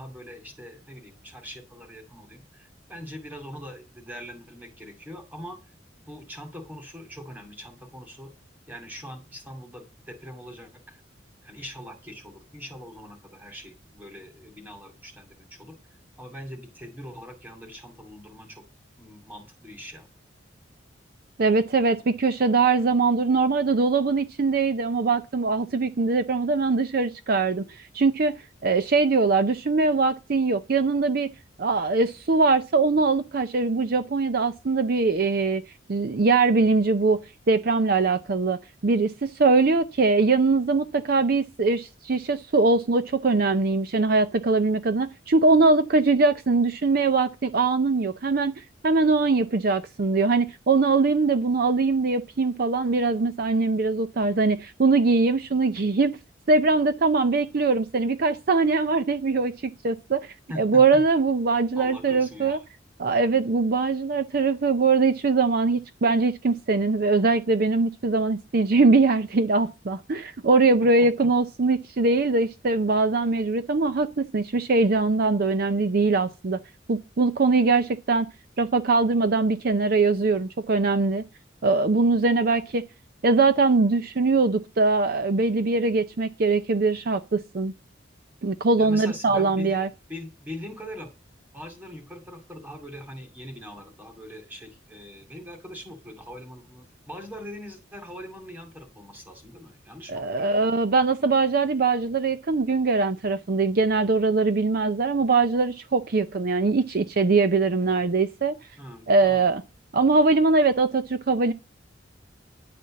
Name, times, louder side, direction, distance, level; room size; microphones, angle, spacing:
voice 1, 0.0-5.7 6.1-8.3 8.7-11.0 11.4-15.8 16.2-18.6 19.0-20.1 60.5-61.0 61.8-62.6 88.8-91.1 91.5-100.5 108.8-109.5, equal, 10° right, 2.3 m, -42 dB
voice 2, 21.4-28.4 28.6-31.3 31.6-35.6 35.9-37.2 37.5-56.2 56.5-62.6 63.0-76.6 76.9-78.3 78.6-81.2 81.6-82.8 83.2-87.7 88.4-89.9 100.1-108.6 109.1-109.6 109.9-111.5, right 3 dB, 50° right, 0.5 m, -22 dB
10.5 x 4.3 x 7.3 m
head